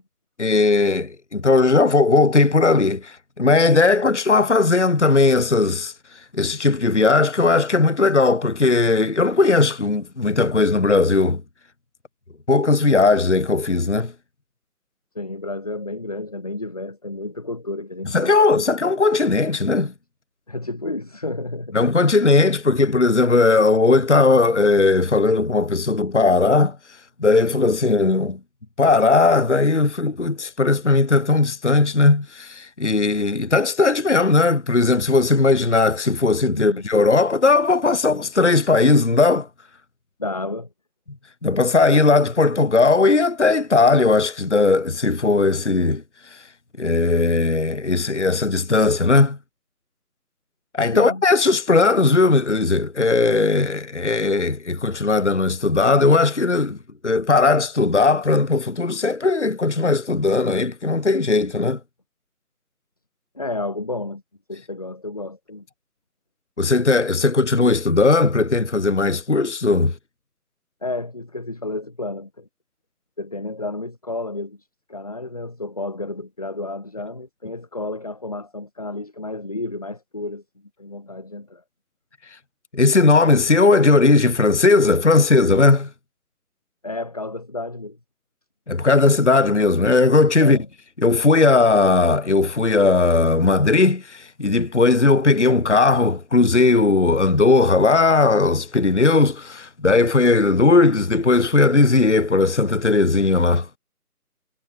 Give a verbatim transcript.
É, então eu já vo- voltei por ali. Mas a ideia é continuar fazendo também essas, esse tipo de viagem, que eu acho que é muito legal, porque eu não conheço muita coisa no Brasil. Poucas viagens aí que eu fiz, né? Sim, o Brasil é bem grande, é bem diverso, tem muita cultura que a gente Isso aqui é pode um, isso aqui é um continente, né? É tipo isso. É um continente, porque, por exemplo, é, hoje estava falando com uma pessoa do Pará, daí ele falou assim, Pará, daí eu falei, putz, parece para mim estar tão distante, né? E está distante mesmo, né? Por exemplo, se você imaginar que se fosse em termos de Europa, dava para passar uns três países, não dá? Dava. Dá para sair lá de Portugal e ir até a Itália, eu acho que dá, se for esse, é, esse- essa distância, né? Ah, então é Sim. esses os planos, viu? Quer dizer, é, é- é continuar dando uma estudada. Eu acho que é, parar de estudar, plano para o futuro, sempre é continuar estudando aí, porque não tem jeito, né? É algo bom, né? Não sei se você gosta, eu gosto também. Você, te- você continua estudando, pretende fazer mais cursos? É, esqueci de falar desse plano. Pretendo entrar numa escola mesmo de psicanálise, né? Eu sou pós-graduado já, mas tem a escola que é uma formação psicanalítica mais livre, mais pura, assim, tenho vontade de entrar. Esse nome seu é de origem francesa? Francesa, né? É, por causa da cidade mesmo. É por causa da cidade mesmo, né? Eu tive, É, eu fui a, eu fui a Madrid e depois eu peguei um carro, cruzei o Andorra lá, os Pirineus, daí fui a Lourdes, depois fui a Lisieux, para Santa Terezinha lá.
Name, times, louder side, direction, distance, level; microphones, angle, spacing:
voice 1, 0.4-5.9 6.3-11.4 12.5-14.1 18.1-19.9 21.7-26.8 27.2-28.4 28.8-39.5 41.4-46.0 46.3-46.4 46.8-49.4 50.7-56.8 57.0-61.8 66.6-69.9 82.7-85.9 88.7-90.6 91.0-103.7, left 3 dB, 50° left, 0.8 m, -17 dB
voice 2, 15.2-18.6 20.5-21.8 36.5-36.8 40.2-40.7 50.9-51.2 63.4-64.2 64.5-65.7 70.8-72.5 73.2-74.6 74.9-80.4 80.8-81.6 86.8-88.0 90.4-90.7, left 2 dB, 25° left, 1.9 m, -31 dB
figure-of-eight pair, 165°, 46 cm